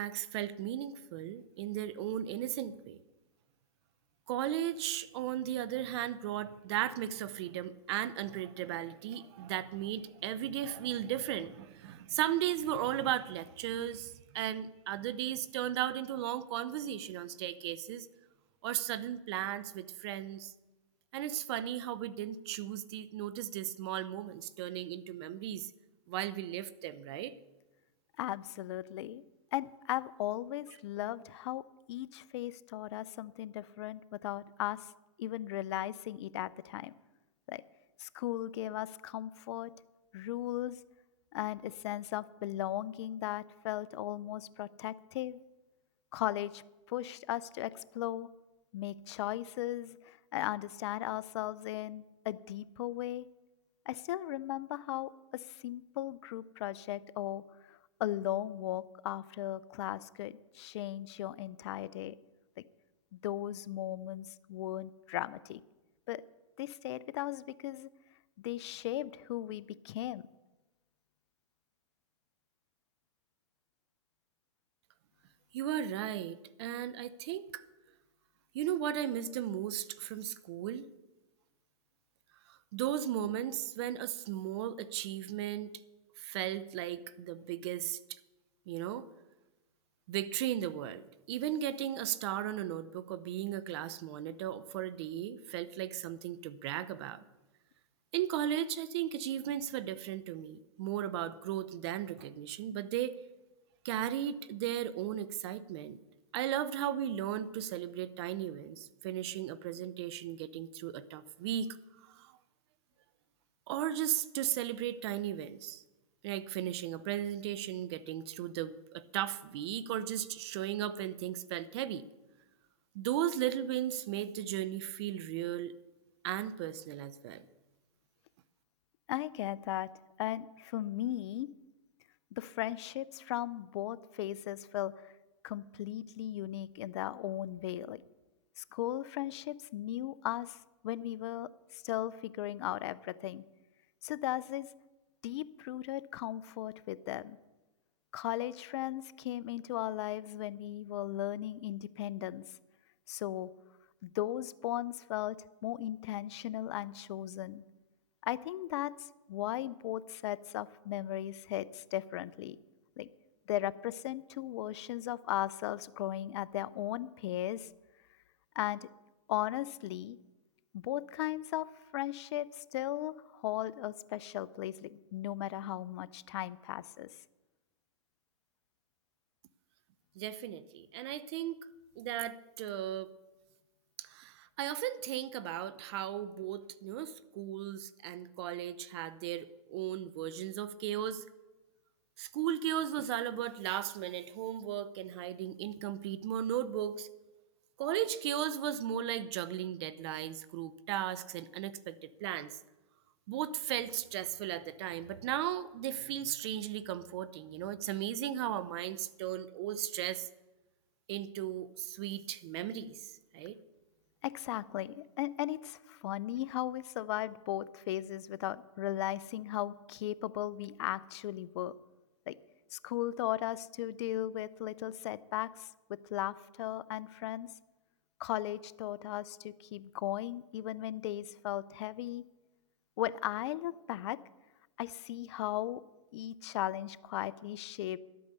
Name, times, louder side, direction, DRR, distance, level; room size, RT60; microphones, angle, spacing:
voice 1, 0.0-3.0 4.3-18.1 18.6-20.5 21.1-25.7 26.1-27.3 75.5-77.6 78.5-80.9 82.5-85.7 86.2-88.2 88.7-89.1 90.1-97.2 98.1-103.2 103.8-106.0 106.3-111.8 112.1-112.3 113.7-115.8 116.2-122.0 122.9-125.7 126.2-127.4 180.1-181.6 182.0-183.1 184.0-191.2 192.2-197.1 197.8-202.5 203.3-210.3 211.1-213.6, right 11 dB, 50° right, 16 dB, 0.7 m, -36 dB
voice 2, 28.2-29.2 29.5-31.6 31.9-34.9 35.2-36.9 37.5-37.6 38.0-39.7 40.1-40.8 41.3-45.4 46.1-46.6 46.9-48.3 48.7-53.3 53.9-62.2 63.2-65.6 66.1-66.2 66.6-67.9 68.4-70.3 129.1-129.9 130.2-131.5 132.3-135.1 135.4-138.0 138.6-140.6 140.8-143.5 144.0-144.7 145.2-147.4 148.1-152.5 153.1-153.5 154.0-155.4 155.6-157.7 158.2-162.6 163.0-163.1 163.5-167.7 168.6-168.9 169.3-170.2 170.7-177.1 214.2-221.7 222.3-222.4 222.7-227.5 228.2-232.2 233.0-234.2 234.8-235.8 236.1-238.0, left 14 dB, 55° left, 19 dB, 0.5 m, -37 dB
12.5 x 8.5 x 6.8 m, 1.1 s
hypercardioid pair, 125°, 17 cm